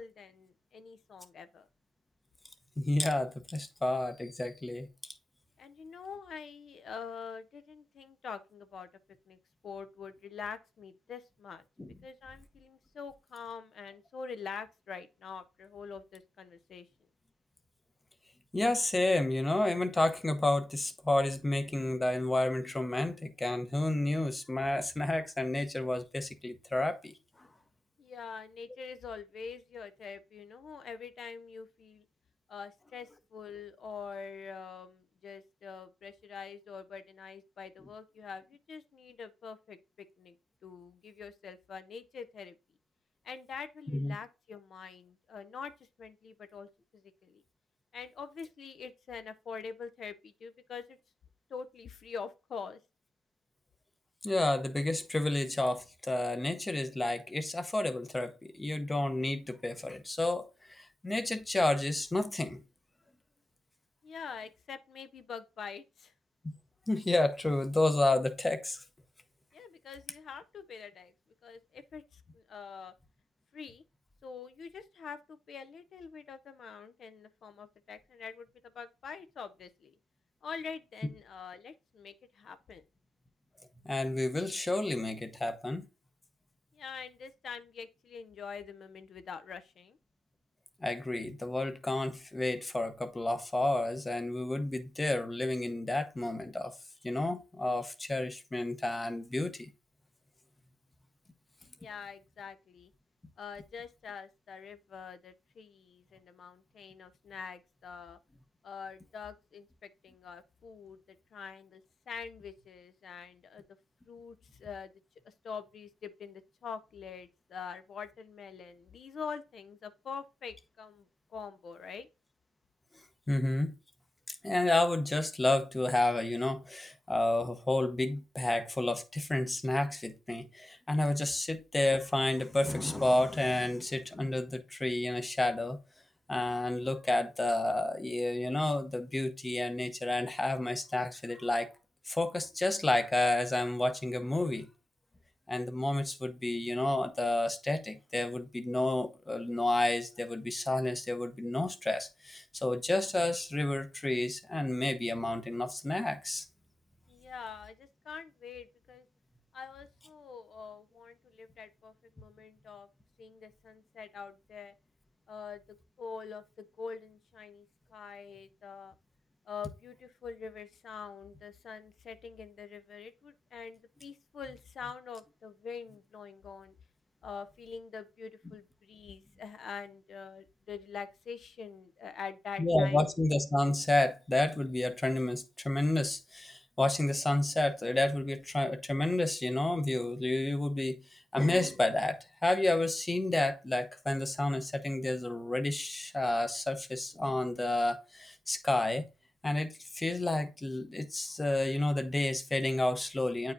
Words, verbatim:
than any song ever. Yeah, the best part, exactly. And you know, I uh, didn't think talking about a picnic sport would relax me this much because I'm feeling so calm and so relaxed right now after whole of this conversation. Yeah, same, you know, even talking about this spot is making the environment romantic, and who knew sma- snacks and nature was basically therapy. Yeah, nature is always your therapy. You know, every time you feel uh, stressful or um, just uh, pressurized or burdenized by the work you have, you just need a perfect picnic to give yourself a nature therapy. And that will Mhm. relax your mind, uh, not just mentally, but also physically. And obviously, it's an affordable therapy too because it's totally free of cost. Yeah, the biggest privilege of the nature is like it's affordable therapy. You don't need to pay for it. So, nature charges nothing. Yeah, except maybe bug bites. Yeah, true. Those are the texts. Yeah, because you have to pay the tax because if it's uh free, so you just have to pay a little bit of the amount in the form of the tax, and that would be the bug bites, obviously. All right, then uh, let's make it happen. And we will surely make it happen. Yeah, and this time we actually enjoy the moment without rushing. I agree. The world can't wait for a couple of hours, and we would be there living in that moment of, you know, of cherishment and beauty. Yeah, exactly. Uh, just as the river, the trees, and the mountain of snacks, the uh, ducks inspecting our food, the triangle sandwiches, and uh, the fruits, uh, the ch- uh, strawberries dipped in the chocolates, the watermelon. These all things are perfect com- combo, right? Mm-hmm. And I would just love to have a, you know, a whole big bag full of different snacks with me. And I would just sit there, find a perfect spot, and sit under the tree in a shadow and look at the, you you know, the beauty and nature and have my snacks with it, like focus just like uh, as I'm watching a movie. And the moments would be, you know, the static. There would be no uh, noise, there would be silence, there would be no stress. So just us, river, trees, and maybe a mountain of snacks. Yeah, I just can't wait because I also uh, want to live that perfect moment of seeing the sunset out there, uh, the goal of the golden shiny sky, the uh, beautiful river sound, the sun setting in the river. It would and the peaceful sound of the wind blowing on, uh, feeling the beautiful breeze and uh, the relaxation uh, at that Yeah, time. watching the sunset, that would be a tremendous, tremendous. Watching the sunset, that would be a, tre- a tremendous, you know, view. You, you would be amazed by that. Have you ever seen that? Like when the sun is setting, there's a reddish uh, surface on the sky, and it feels like l- it's, uh, you know, the day is fading out slowly, and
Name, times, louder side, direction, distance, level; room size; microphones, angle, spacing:
voice 1, 0.0-1.7 5.6-8.9 9.3-9.4 9.6-11.6 12.0-16.9 28.0-32.0 32.5-40.4 40.6-42.5 43.2-45.7 46.0-47.4 47.9-51.0 51.5-52.8 64.0-66.1 69.5-71.1 71.4-72.9 73.5-73.8 74.2-80.0 80.4-82.8 86.7-90.0 101.8-102.9 103.4-108.2 108.6-111.8 112.1-113.7 114.0-114.9 115.2-121.1 121.3-122.1 157.1-159.1 159.5-162.9 163.2-164.7 165.3-165.6 166.0-168.9 169.5-176.7 177.2-183.1, left 6 dB, 55° left, 0.7 m, -45 dB
voice 2, 2.8-4.9 11.8-11.9 18.5-27.5 43.9-44.2 54.2-62.6 66.4-66.5 66.9-68.8 83.8-85.9 90.8-96.7 97.0-99.7 123.3-123.7 124.3-135.8 136.3-141.7 142.1-144.7 145.5-156.4 182.6-199.1 199.4-203.5, left 2 dB, 20° left, 0.8 m, -30 dB
8.4 x 4.8 x 2.6 m
cardioid pair, 90°, 0 cm